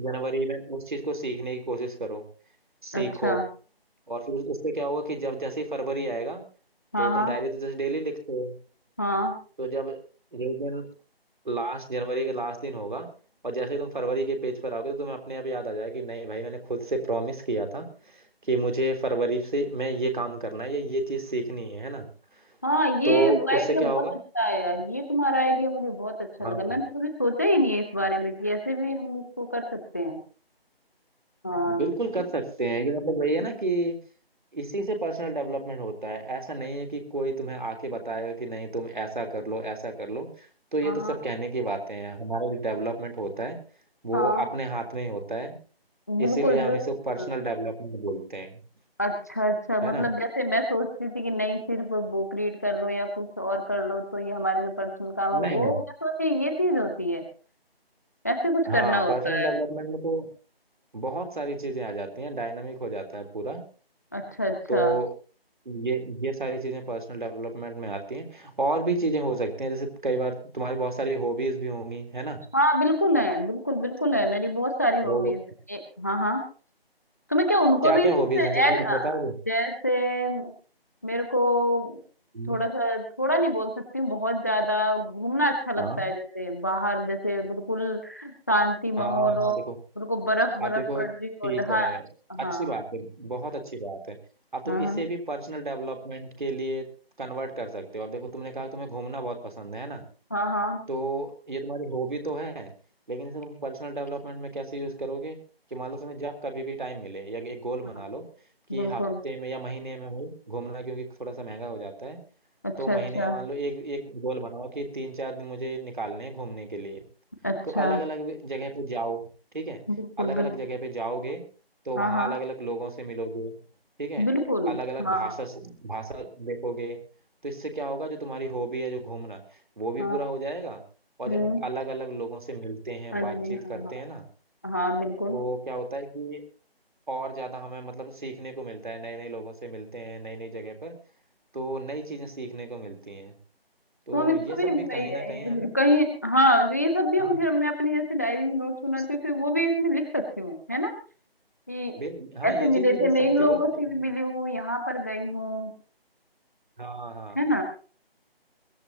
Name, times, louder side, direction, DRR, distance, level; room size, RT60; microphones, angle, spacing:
voice 1, 0.0-2.2 2.8-3.4 4.1-6.4 7.0-8.6 9.6-10.0 10.3-10.9 11.5-13.1 13.4-17.9 18.1-22.1 23.0-24.2 26.4-26.8 31.7-34.0 34.5-43.6 44.0-45.5 46.2-48.6 49.8-50.1 55.3-55.8 58.6-60.3 60.9-63.6 64.7-65.1 65.7-72.4 75.0-75.3 77.8-79.3 82.3-82.6 85.8-86.0 89.0-89.7 90.6-91.1 91.4-92.0 92.5-94.2 94.5-96.9 97.2-100.0 100.9-102.7 103.1-105.4 105.7-108.2 108.7-112.2 112.8-117.0 117.7-119.2 119.5-119.8 120.2-121.4 121.9-123.6 124.0-124.3 124.7-127.0 127.4-129.4 129.8-130.8 131.2-134.2 135.3-136.4 137.1-140.9 141.5-143.3 144.1-145.7 147.2-147.4 152.0-153.1 153.4-153.6 156.8-157.4, right 2 dB, 50° right, 5 dB, 3.5 m, -31 dB
voice 2, 2.9-3.5 6.9-7.3 9.0-9.3 22.6-24.1 24.3-30.2 31.4-31.9 40.8-41.1 44.1-44.4 46.1-46.8 47.2-47.3 49.0-57.2 58.2-59.5 64.1-64.9 72.5-75.4 75.7-76.4 77.3-79.2 79.5-80.5 81.0-82.0 82.5-89.6 90.0-91.9 92.3-92.7 94.7-95.0 100.3-100.8 108.7-109.2 112.6-113.4 117.4-118.0 119.9-120.5 122.0-122.3 124.2-125.3 130.0-130.2 131.3-131.6 133.1-133.9 134.6-135.4 144.1-150.9 151.7-151.9 152.4-155.7 157.3-157.6, equal, 15° left, 5 dB, 0.8 m, -26 dB
23.0 x 14.0 x 2.8 m, 0.38 s
figure-of-eight pair, 160°, 31 cm